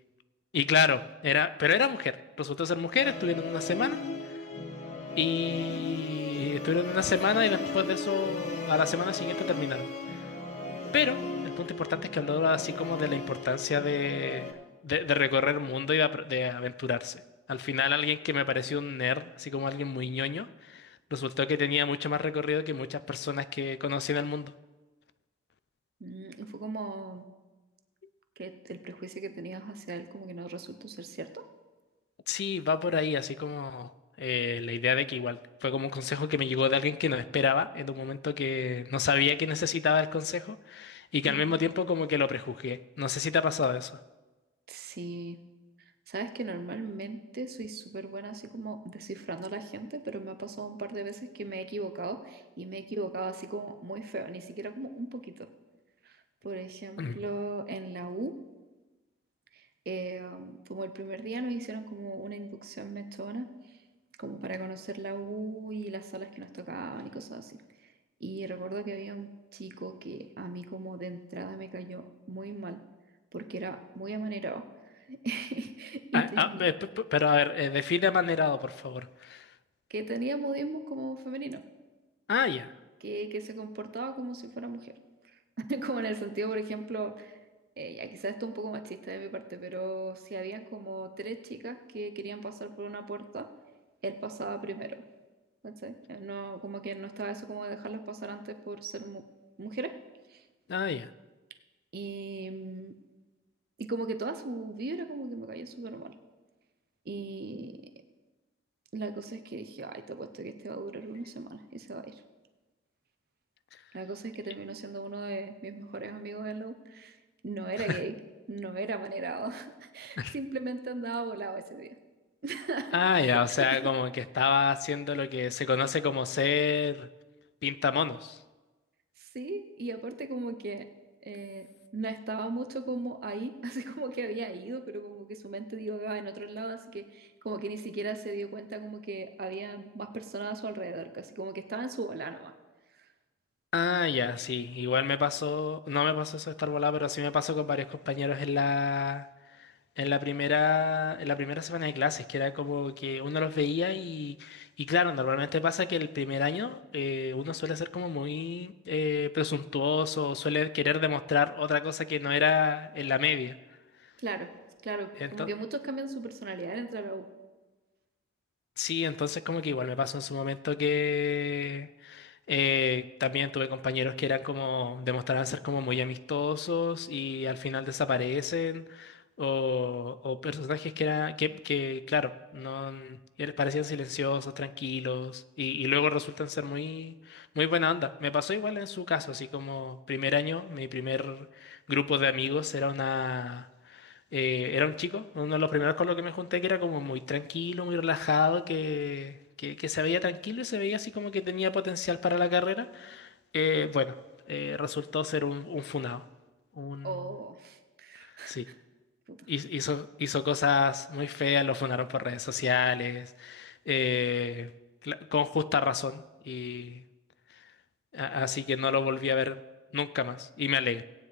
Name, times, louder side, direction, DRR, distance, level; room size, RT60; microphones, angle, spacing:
voice 1, 0.5-4.0 5.2-10.3 10.9-14.6 14.8-17.2 17.5-24.5 32.3-33.9 34.2-43.9 57.0-57.2 76.1-79.5 82.3-82.7 100.7-101.1 117.9-118.0 120.2-120.3 122.9-127.1 127.6-128.4 143.7-149.3 149.6-149.7 150.0-163.6 165.2-165.5 168.8-204.1 204.5-206.3 206.8-207.1 208.5-208.6 209.5-214.7 215.0-217.0 218.1-219.6 219.9-221.0, left 6 dB, 55° left, 15 dB, 0.3 m, -29 dB
Musical instrument, 3.0-14.5, left 3 dB, 35° left, 0.9 m, -36 dB
voice 2, 26.0-27.3 28.4-31.4 41.2-41.6 44.7-45.4 46.1-55.5 56.0-56.2 56.4-58.4 59.5-63.5 64.2-67.6 68.2-72.8 73.3-74.6 75.1-76.6 79.9-81.6 83.0-84.9 85.6-87.4 87.8-93.5 94.0-95.0 95.6-99.2 99.6-100.0 100.3-100.4 101.9-102.9 103.8-106.1 107.1-107.8 108.9-112.2 113.9-117.2 117.4-118.1 118.5-122.0 122.4-123.8 129.2-130.9 131.2-131.7 131.9-142.5 164.2-164.5 164.8-167.3 207.0-208.7 209.3-209.5, right 2 dB, 50° right, 9 dB, 0.6 m, -37 dB
17.5 x 9.2 x 3.2 m, 1.2 s
head